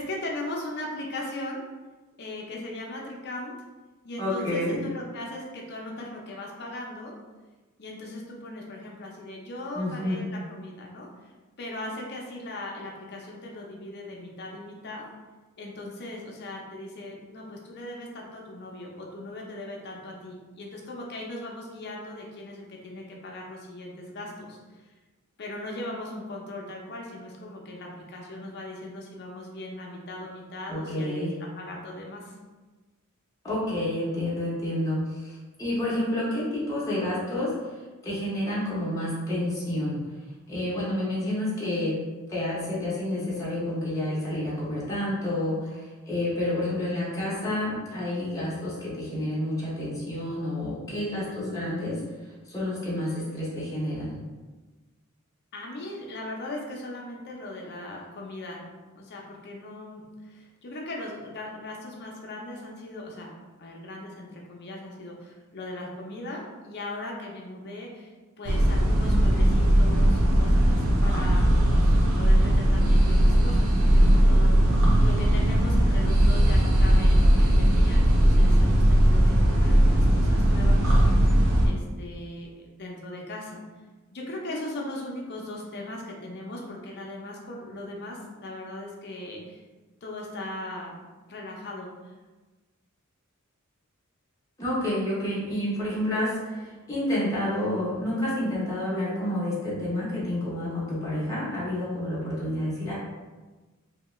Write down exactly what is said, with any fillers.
Es que tenemos una aplicación eh, que se llama Tricount y entonces esto Okey. lo que hace es que tú anotas lo que vas pagando y entonces tú pones, por ejemplo, así de yo pagué la Ujú. comida, ¿no? Pero hace que así la la aplicación te lo divide de mitad y mitad. Entonces, o sea, te dice: "No, pues tú le debes tanto a tu novio o tu novio te debe tanto a ti". Y entonces como que ahí nos vamos guiando de quién es el que tiene que pagar los siguientes gastos. Pero no llevamos un control tal cual, sino es como que la aplicación nos va diciendo si vamos bien a mitad o mitad o si alguien Okey. está pagando de más. Okey, entiendo, entiendo. Y, por ejemplo, ¿qué tipos de gastos te generan como más tensión? Eh, bueno, me mencionas que te ha se te hace innecesario como que ya el salir a comer tanto, eh, pero, por ejemplo, en la casa, ¿hay gastos que te generen mucha tensión o qué gastos grandes son los que más estrés te generan? A mí, la verdad es que solamente lo de la comida, o sea, porque no yo creo que los ga gastos más grandes han sido, o sea, a ver, grandes entre comillas, ha sido lo de la comida y ahora que me mudé, pues algunos mueblecitos o cosas así para, pues, poder meter también yo mis cosas, porque si no, lo que tenemos entre los dos ya no cabe en ella, entonces hemos tenido que poner algunas cosas nuevas, este, dentro de casa. Yo creo que esos son los únicos dos temas que tenemos, porque la demás co lo demás, la verdad es que todo está relajado. Okey, okey. Y, por ejemplo, ¿has intentado nunca has intentado hablar como de este tema que te incomoda con tu pareja? ¿Ha habido como la oportunidad de decir: "Ah"?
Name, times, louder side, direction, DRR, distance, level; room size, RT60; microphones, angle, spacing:
voice 1, 0.0-1.6 2.2-3.5 4.0-7.1 7.8-11.3 11.6-15.0 15.6-24.8 25.4-32.3 55.5-58.6 59.0-63.3 63.6-68.1 68.4-71.4 71.7-81.4 81.6-83.6 84.1-89.6 90.0-91.0 91.3-91.9, left 1 dB, 50° left, -1 dB, 0.6 m, -38 dB
voice 2, 4.2-4.8 9.7-10.2 30.7-31.3 33.4-37.5 38.0-40.0 40.5-41.9 42.3-52.0 52.5-54.2 94.6-102.9, left 1 dB, 15° left, -8 dB, 0.8 m, -29 dB
sound 1, 68.4-81.7, right 1 dB, 85° right, 0.5 m, -19 dB
2.8 x 2.2 x 3.1 m, 1.2 s
head